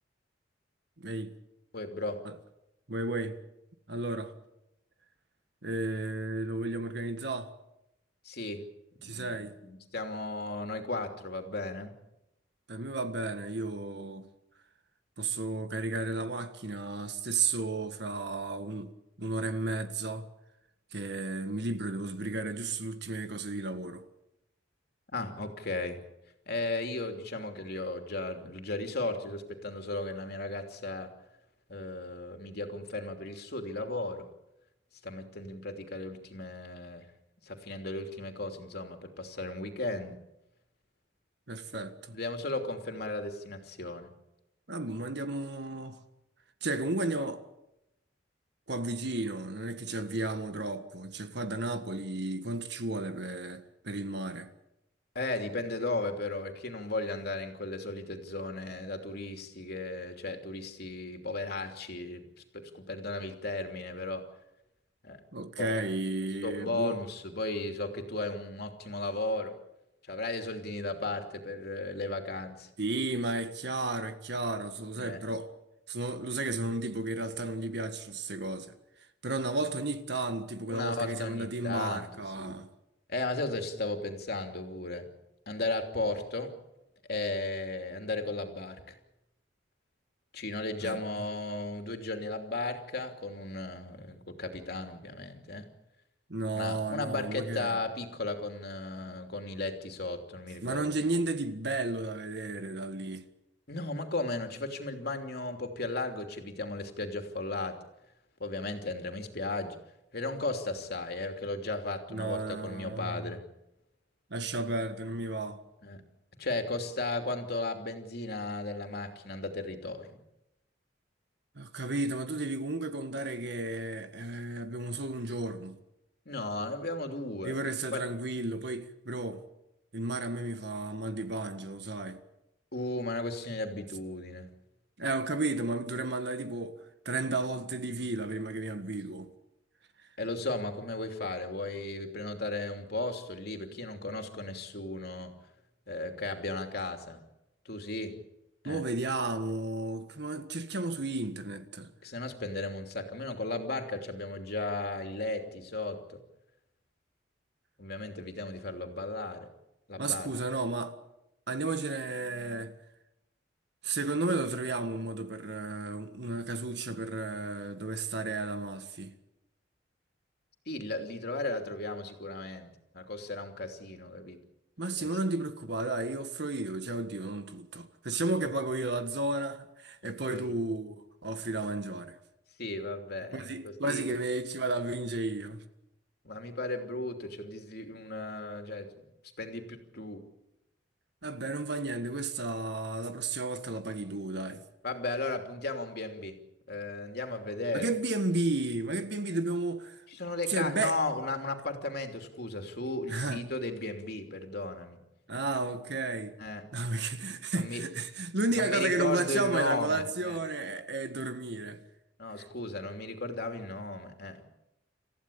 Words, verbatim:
Ehi, Poi, bro, ah, vuoi, vuoi? Allora, eh, lo vogliamo organizzare? sì, Ci sei? mm, stiamo noi quattro, va bene? Per me va bene, io posso caricare la macchina stesso fra un- un'ora e mezza, che mi libero, devo sbrigare giusto le ultime cose di lavoro. Ah, ok. Eh, io diciamo che li ho già, li ho già risolti, sto aspettando solo che la mia ragazza eh, mi dia conferma per il suo di lavoro. Sta mettendo in pratica le ultime, sta finendo le ultime cose, insomma, per passare un weekend. Perfetto. Dobbiamo solo confermare la destinazione. Vabbè, ma andiamo... Cioè, comunque andiamo qua vicino, non è che ci avviamo troppo. Cioè, qua da Napoli, quanto ci vuole per, per il mare? Eh, dipende dove però, perché io non voglio andare in quelle solite zone da turistiche, cioè turisti poveracci, sp- perdonami il termine, però eh, Ok, sto, sto boh. bonus, poi so che tu hai un ottimo lavoro, ci avrai dei soldini da parte per eh, le vacanze. Sì, ma è chiaro, è chiaro, so- lo sai, Eh, però sono- lo sai che sono un tipo che in realtà non gli piacciono queste cose. Però una volta ogni tanto, tipo quella una volta che volta siamo andati ogni in tanto, sì. barca, Eh, ma sai cosa ci stavo pensando pure? Andare al porto e andare con la barca. Ci eh, noleggiamo due giorni la barca con un, col capitano, ovviamente. eh. Una, no, una no, ma che... barchetta piccola con, eh, con i letti sotto, non mi Ma non ricordo. c'è niente di bello da vedere da lì. No, ma come? Non ci facciamo il bagno un po' più a largo e ci evitiamo le spiagge affollate. Poi ovviamente andremo in spiaggia. E non costa assai, eh, perché l'ho già fatto una No, volta con mio no, padre. lascia perdere, non mi va. Eh, Cioè, costa quanto la benzina della macchina andata e ritorno. Ho capito, ma tu devi comunque contare che eh, abbiamo solo un giorno. No, ne abbiamo Io vorrei due. stare Qua- tranquillo, poi, bro, il mare a me mi fa mal di pancia, lo sai. Uh, ma è una questione di abitudine. Eh, ho capito, ma dovremmo andare tipo trenta volte di fila prima che mi abituo. E lo so, ma come vuoi fare? Vuoi prenotare un posto lì? Perché io non conosco nessuno eh, che abbia una casa. Tu sì? Mo' Eh? vediamo, ma cerchiamo su internet. Se no spenderemo un sacco. Almeno con la barca ci abbiamo già i letti sotto. Ovviamente evitiamo di farlo ballare. La Ma scusa, barca. no, ma andiamocene. Secondo me lo troviamo un modo per eh, una casuccia per eh, dove stare ad Amalfi. Sì, la- di trovare la troviamo sicuramente. Ma costerà un casino, capito? Massimo, non ti preoccupare, dai, io offro io, cioè, oddio, non tutto. Facciamo che pago io la zona e poi Sì, tu offri da mangiare. sì, va bene. Quasi, quasi che Così. ne- ci vado a vincere io. Ma mi pare brutto, cioè, dis- una, cioè, spendi più tu. Vabbè, non fa niente, questa la prossima volta la paghi tu, dai. Vabbè, allora puntiamo a un B and B. Eh, andiamo a Ma che vedere. B and B? Ma che B and B dobbiamo... Ci sono le Cioè, case, no, beh... una- un appartamento, scusa, sul sito dei B and B, perdonami. Ah, ok. Eh, No, perché- non mi, non L'unica mi cosa che non ricordo il facciamo è la nome. Eh. colazione e dormire. No, scusa, non mi ricordavo il nome. Eh.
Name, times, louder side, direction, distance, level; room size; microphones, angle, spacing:
voice 1, 1.0-1.3 2.3-2.4 2.9-3.4 3.9-4.3 5.6-7.5 9.0-9.6 12.7-14.3 15.2-18.9 19.2-20.3 20.9-24.0 41.5-42.2 44.7-46.0 46.6-47.4 48.7-54.5 65.3-67.0 72.8-75.5 75.9-78.7 79.2-82.7 90.8-91.0 96.3-97.8 100.6-103.3 112.1-113.3 114.3-115.6 121.6-125.8 127.4-129.4 129.9-132.2 135.0-136.8 137.1-139.3 148.7-151.9 160.0-161.0 161.5-162.7 163.8-169.1 174.8-181.0 181.2-182.2 183.3-185.6 191.2-194.6 197.7-200.0 200.5-201.0 203.1-203.4 205.3-206.4 206.7-211.8, right 2 dB, 65° right, 1.7 m, -33 dB
voice 2, 1.7-2.2 8.2-8.6 9.0-11.9 25.1-26.0 26.5-31.1 31.7-34.3 35.0-37.1 37.4-40.2 42.1-44.1 55.1-62.2 62.5-64.3 65.0-65.2 65.6-65.7 66.4-69.5 70.1-72.7 74.9-75.2 80.7-82.1 82.4-82.5 83.1-85.0 85.5-86.5 87.1-88.9 90.3-95.7 96.5-101.1 103.7-107.8 108.4-109.8 110.1-113.4 115.8-116.0 116.4-120.2 126.2-127.5 127.9-128.0 132.7-134.5 140.2-145.3 145.9-147.2 147.6-148.1 148.6-148.8 152.0-156.2 157.8-159.5 159.9-160.3 170.7-174.4 175.0-175.1 180.3-180.6 182.6-184.2 186.2-188.9 189.4-190.2 194.8-196.4 196.7-197.9 200.1-205.0 206.4-206.7 207.5-207.8 208.6-210.4 212.2-214.5, left 2 dB, 60° left, 3.0 m, -35 dB
27.5 x 15.0 x 8.7 m
head